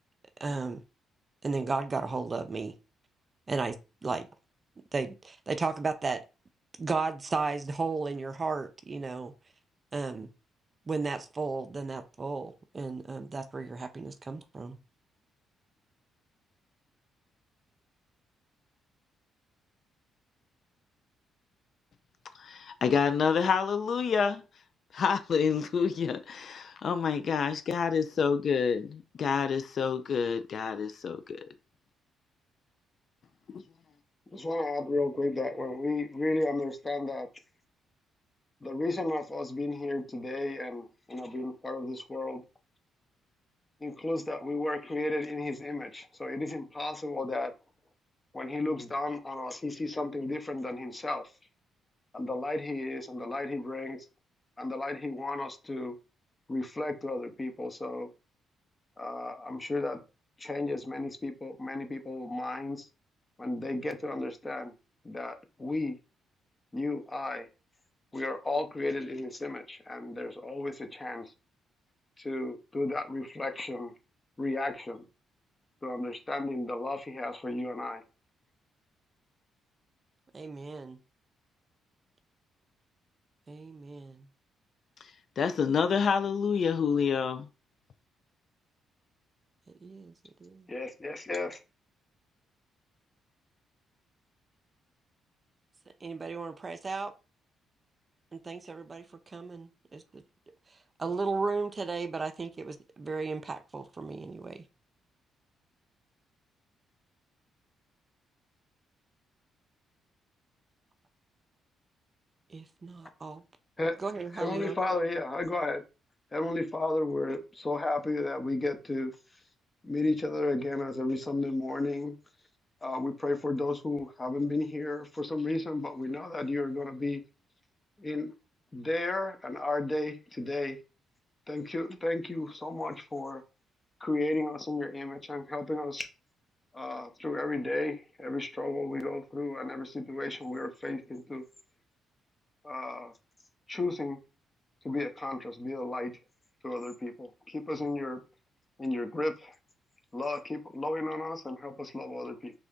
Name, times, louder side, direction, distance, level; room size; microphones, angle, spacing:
voice 1, 0.4-0.8 1.4-2.7 3.5-4.3 4.9-6.2 6.8-9.3 9.9-10.3 10.9-14.8 80.3-81.0 83.5-84.2 89.8-90.1 90.4-90.7 96.0-97.1 98.3-99.1 99.3-100.2 101.0-104.7 112.5-113.4 114.0-114.7, right 4 dB, 30° right, 0.4 m, -34 dB
voice 2, 22.4-24.4 24.9-31.4 85.4-87.5, left 6 dB, 55° left, 0.3 m, -28 dB
voice 3, 34.3-37.3 38.6-42.4 43.8-47.5 48.3-51.2 52.1-54.1 54.6-55.9 56.5-58.1 59.0-60.0 60.4-62.9 63.4-64.7 65.0-66.0 66.7-67.5 68.1-71.3 72.2-73.9 74.4-75.1 75.8-78.0 90.7-91.6 113.8-114.0 114.3-115.8 116.3-119.1 119.8-122.1 122.8-127.2 128.0-128.3 128.7-130.8 131.5-133.4 134.0-136.1 136.7-141.4 142.6-143.1 143.7-144.2 144.8-146.1 146.6-148.2 148.8-149.5 150.1-152.5, left 2 dB, 25° left, 0.7 m, -33 dB
3.3 x 2.6 x 3.6 m
cardioid pair, 90°, 0 cm